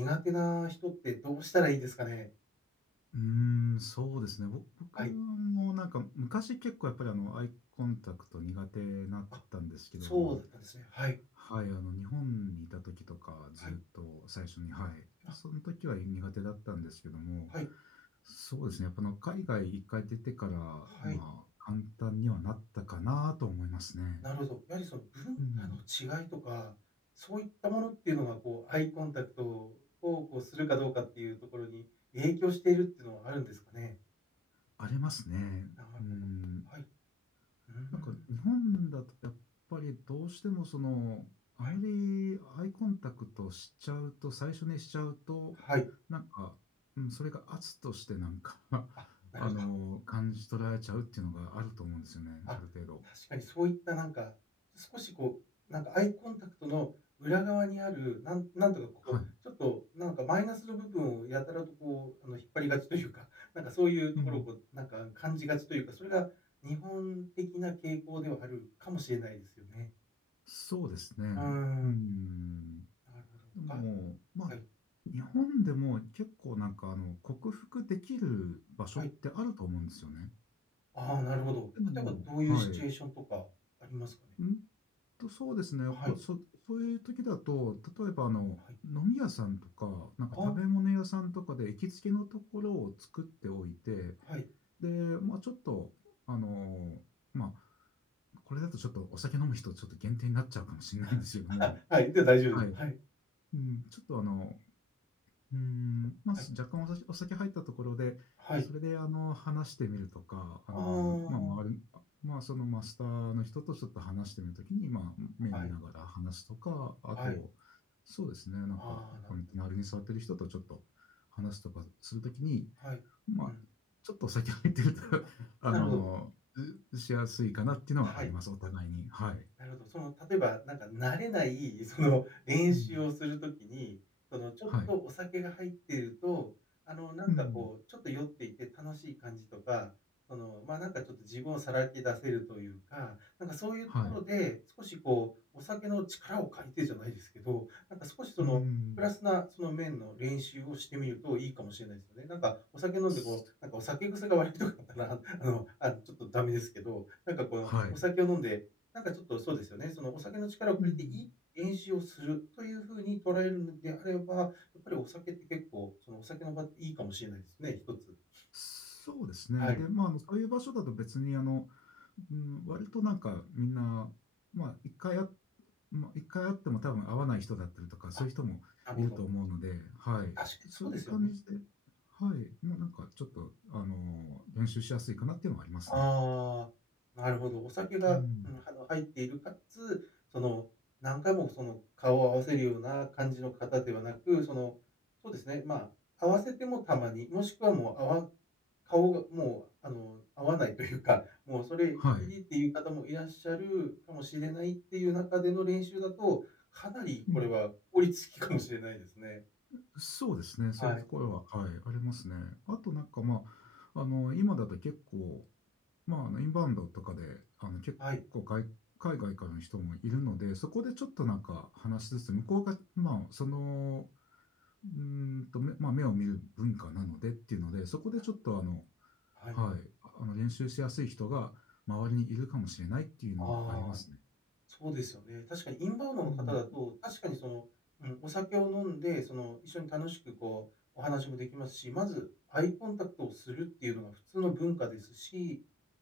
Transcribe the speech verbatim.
苦手な人ってどうしたらいいですかね？うーん、そうですね。ぼ僕はい。もなんか昔結構やっぱりあのアイコンタクト苦手なっあ、たんですけそうだど、ったんですね。はい。はい、あの日本にいた時とかはい。ずっと最初に、はい。あ、その時は苦手だったんですけども、はい。そうですね、やっぱあの海外一回出てから、はい。まあ、簡単にはなったかなと思いますね。なるほど。やはりその文化のうん。違いとか、そういったものっていうのがこうアイコンタクトをこうするかどうかっていうところに影響しているっていうのはあるんですかね？ありますね。うなるほど。ん。はい。うーなんかん。日本だとやっぱりどうしてもその、あまはい。りアイコンタクトしちゃうと最初にしちゃうと、はい。なんか、うん、それが圧としてなんかあ、なるあほど。の、感じ取られちゃうっていうのがあると思うんですよね、ああ、る程度。確かにそういったなんか、少しこう、なんかアイコンタクトの裏側にある、なんなんとかこう、はい。ちょっとなんかマイナスの部分をやたらとこう、あの、引っ張りがちというか、なんかそういうところをうん。こう、なんか感じがちというか、それが日本的な傾向ではあるかもしれないですよね。そうですね。うーうーん、ん。なるほど。であ、も、まあ、はい、日本でも結構なんかあの、克服できる場所っはい。てあると思うんですよね。ああ、なるほど。で例えばも、どういうはい。シチュエーションとかありますかね？んと、そうですね。やっぱ、はい、そそういう時だと、例えばあの、はい。飲み屋さんとか、なんか食べあ、物屋さんとかで行きつけのところを作っておいて、はい、で、まあ、ちょっと、あの、まあ、これだとちょっとお酒飲む人ちょっと限定になっちゃうかもしれないんですけども、はい、で、大丈夫です。はい。はい、うん、ちょっとあの、うーん、まあ、はい、す若干お酒お酒入ったところで、はい。それであの、話してみるとか、ああの、まあ、周りあ、まあ、そのマスターの人とちょっと話してみるときに、まあ、目はい、見ながら話すとか、あはい。と、そうですね、なんか、ああ、なこうるほど。隣に座ってる人とちょっと話すとかするときに、はい。まあ、うん。ちょっとお酒入ってると、あなるほど。の、うしやすいかなっていうのはあはい。ります、お互いに。はい。なるほど。その、例えば、なんか慣れない、その、練習うん。をする時に、その、ちょっはい。とお酒が入っていると、あの、なんかうん。こう、ちょっと酔っていて楽しい感じとか、その、ま、なんかちょっと自分をさらけ出せるというか、なんかそういうとこはい。ろで、少しこう、お酒の力を借りてじゃないですけど、なんか少しそうの、プん。ラスなその面の練習をしてみるといいかもしれないですよね。なんかお酒飲んでこう、なんかお酒癖が悪いとかだったら、あの、あ、ちょっとダメですけど、なんかこのおはい。酒を飲んでなんかちょっとそうですよね。そのお酒の力を借りていいうん。練習をするという風に捉えるのであれば、やっぱりお酒って結構、そのお酒の場っていいかもしれないですね、一つ。そうですね。で、はい。まあ、あの、そういう場所だと別にあの、うん、割となんかみんな、まあ、一回あまあ、一回会っても多分会わない人だったりとか、そういうあ、人もなるほど。いると思うので、はい。確かにそういうそうですよね。感じで、はい、もうなんかちょっとあの、練習しやすいかなっていうのはありますね。ああ、なるほど。お酒うが、うん、ん。あの、入っているかつ、その、何回もその顔を合わせるような感じの方ではなく、その、そうですね、まあ、合わせてもたまに、もしくはもうあわ顔がもう、あの、合わないというか、もうそれはい。きりっていう方もいらっしゃるかもしれないっていう中での練習だと、かなりうん。これは効率的かもしれないですね。そうですね、そういうはい。ところは、はい、ありますね。あとなんか、まあ、あの、今だと結構、まあ、あの、インバウンドとかで、あの、結はい。構かい海外からの人もいるので、そこでちょっとなんか話しつつ、向こうが、まあ、その、うーんと、めまあ、目を見る文化なのでっていうので、そこでちょっとあの、はい。はい、あの、練習しやすい人が周りにいるかもしれないっていうのはありまああ。すね。そうですよね。確かにインバウンドの方うん。だと、確かにその、うん、お酒を飲んで、その、一緒に楽しくこう、お話もできますし、まずアイコンタクトをするっていうのが普通の文化ですし、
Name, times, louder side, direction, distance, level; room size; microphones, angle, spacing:
voice 1, 0.0-2.3 5.0-5.1 10.1-11.1 13.6-13.7 17.5-17.6 21.0-21.2 24.2-26.7 27.3-29.7 30.0-31.8 32.1-33.9 35.8-36.0 36.7-36.8 37.7-38.2 41.6-41.7 45.7-45.8 49.3-49.5 52.5-52.6 53.0-54.3 54.7-55.3 55.7-56.3 56.6-56.9 57.2-58.9 59.6-64.4 64.7-66.2 66.6-67.2 67.5-69.4 69.7-69.9 71.4-71.9 73.1-73.2 73.7-73.8 74.5-74.6 79.0-79.1 80.9-81.7 82.0-83.4 83.9-84.1 86.0-86.1 90.3-90.6 94.3-94.4 101.6-102.9 108.4-108.6 110.7-111.5 115.5-115.7 117.2-117.4 118.8-119.3 122.8-123.0 123.4-123.5 125.7-126.0 128.1-128.3 129.6-133.9 134.3-136.5 136.9-137.3 137.5-137.7 138.0-138.5 138.8-139.9 140.3-140.9 141.3-143.1 143.4-145.3 145.5-148.6 149.0-153.4 153.7-157.0 157.4-157.7 158.0-158.6 158.9-159.0 159.3-160.7 161.1-161.2 161.5-164.4 164.9-165.1 165.7-167.7 169.6-169.8 178.9-179.1 180.4-180.5 180.8-181.0 185.9-186.6 187.2-188.2 188.4-189.3 189.7-189.9 190.3-190.6 191.0-194.7 195.2-195.8 196.2-198.2 198.9-201.2 201.5-206.4 206.7-207.7 207.9-209.4 210.8-211.0 218.0-218.2 229.4-229.6 233.4-234.0 234.8-237.6 238.0-240.6 241.0-242.2 242.5-245.5, left 1 dB, 15° left, 1.6 m, -34 dB
voice 2, 3.1-7.5 7.8-9.2 9.5-10.4 11.4-17.5 18.2-24.3 25.4-25.8 34.8-36.6 37.9-39.3 39.7-41.3 41.6-45.5 46.1-46.5 47.0-53.0 59.1-59.2 64.1-64.4 70.5-72.8 73.5-74.6 75.1-80.3 81.8-82.8 84.4-84.6 85.2-86.4 86.7-88.6 88.8-94.1 94.8-95.9 96.3-97.0 97.3-97.5 98.5-101.8 102.5-102.7 103.5-104.5 105.5-108.1 108.7-111.8 112.2-117.5 118.1-119.0 119.3-120.8 121.4-122.7 123.3-123.5 124.0-126.3 126.6-129.4 132.7-133.0 134.7-134.9 137.3-137.7 143.9-144.2 148.4-149.0 153.1-153.3 157.6-157.9 160.8-161.2 168.5-174.1 174.5-175.3 175.9-178.6 179.0-180.4 180.6-181.6 182.1-186.1 188.1-188.5 202.0-202.3 207.3-207.5 209.7-215.4 216.1-217.9 218.3-218.7 219.0-224.0 224.8-228.8 229.5-229.8 230.1-231.5 231.9-234.2 236.2-236.6, left 5 dB, 80° left, 0.4 m, -36 dB
4.0 x 2.0 x 2.5 m
head